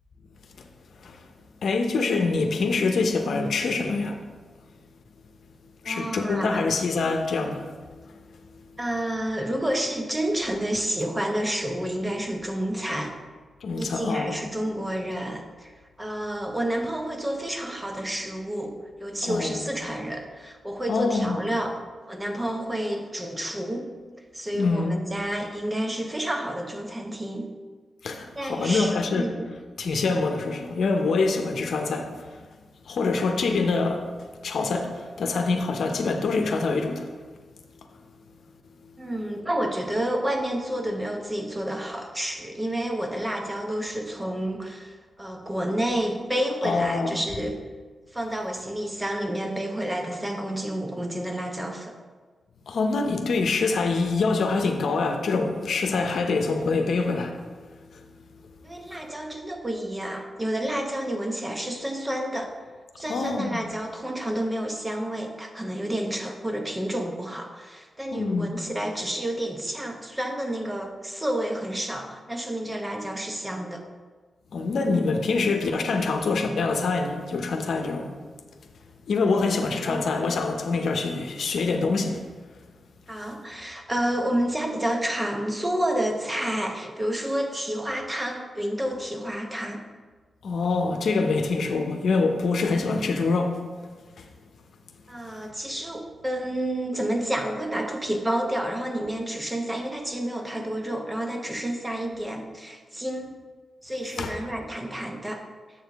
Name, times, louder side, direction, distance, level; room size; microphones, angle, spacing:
voice 1, 1.6-4.2 5.8-7.8 8.1-8.2 13.6-14.4 19.2-19.7 20.9-21.4 24.5-25.0 28.0-29.3 29.8-32.3 32.9-34.1 34.4-37.1 46.6-47.2 52.7-57.3 57.9-58.0 63.1-63.6 68.1-68.5 74.5-78.2 79.1-82.2 90.4-93.6 94.2-94.3 104.2-104.4, left 3 dB, 75° left, 0.7 m, -25 dB
voice 2, 5.9-6.7 8.8-13.1 13.8-15.7 16.0-21.8 22.1-24.0 24.3-27.5 28.4-29.5 39.0-47.6 48.1-51.9 58.6-62.5 63.0-73.8 79.7-80.2 83.1-89.8 95.1-103.4 103.8-105.4, right 1 dB, 15° right, 1.0 m, -30 dB
7.6 x 6.4 x 3.5 m
cardioid pair, 70°, 0 cm